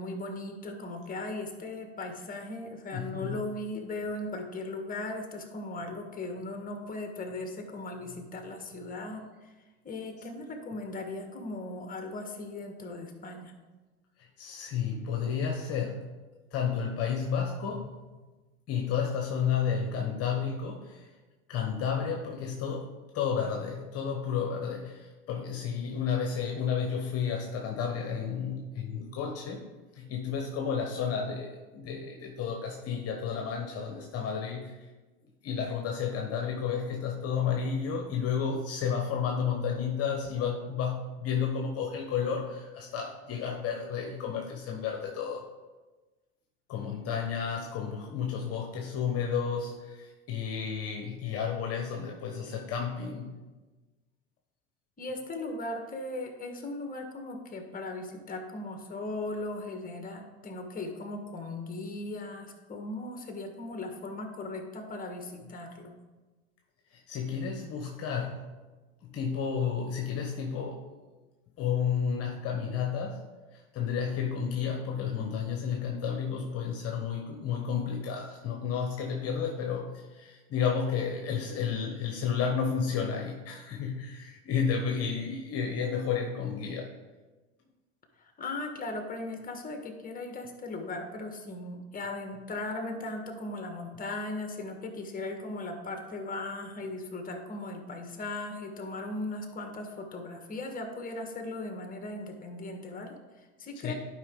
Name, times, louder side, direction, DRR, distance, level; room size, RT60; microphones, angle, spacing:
voice 1, 0.0-9.5 9.8-13.5 55.0-65.9 88.2-103.9, left 2 dB, 25° left, 4 dB, 1.5 m, -38 dB
voice 2, 2.9-3.4 14.2-16.1 16.5-18.0 18.7-21.1 21.5-29.6 29.9-34.8 35.4-45.5 46.7-53.3 66.9-68.4 69.0-70.8 71.6-73.2 73.5-86.9 103.7-103.9, left 7 dB, 45° left, 2 dB, 1.2 m, -32 dB
11.5 x 5.1 x 3.8 m, 1.2 s
hypercardioid pair, 90°, 33 cm